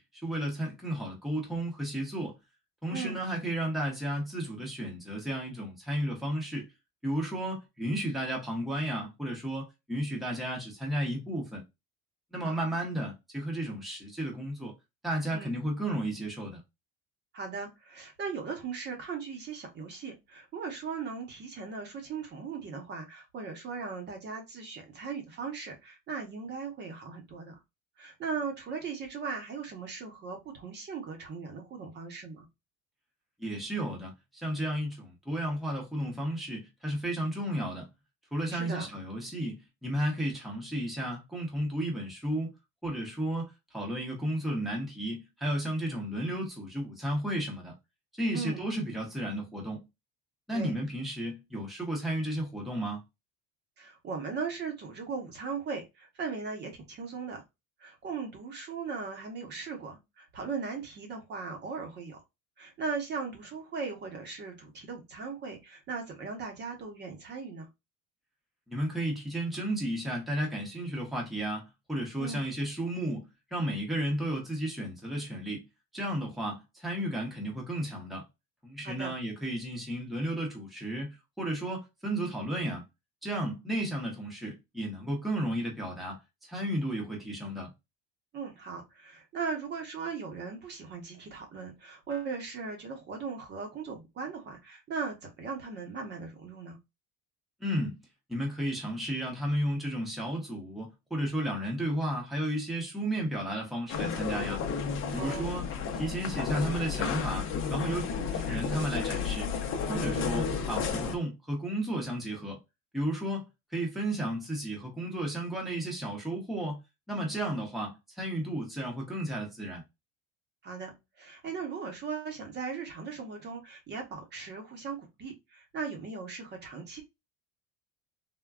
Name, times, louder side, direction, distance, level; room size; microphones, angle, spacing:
voice 1, 0.0-2.3 2.8-6.7 7.0-11.6 12.3-14.7 15.0-16.6 33.4-37.9 38.3-42.5 42.8-47.7 48.1-49.8 50.5-53.0 68.7-75.7 75.9-78.2 78.6-82.8 83.2-87.7 97.6-98.0 98.3-104.6 105.1-105.6 105.9-109.5 109.9-112.6 112.9-116.8 117.1-119.8, right 1 dB, ahead, 0.8 m, -33 dB
voice 2, 17.3-27.6 28.0-32.5 38.5-38.9 48.3-48.6 50.5-50.7 53.8-57.4 57.8-62.2 62.6-67.7 72.2-72.5 78.8-79.2 88.3-96.8 105.2-105.6 110.1-110.3 117.3-117.5 120.6-127.0, right 5 dB, 35° right, 0.8 m, -38 dB
sound 1, 103.9-111.2, left 6 dB, 45° left, 0.6 m, -32 dB
3.6 x 2.2 x 2.3 m
cardioid pair, 150°, 30 cm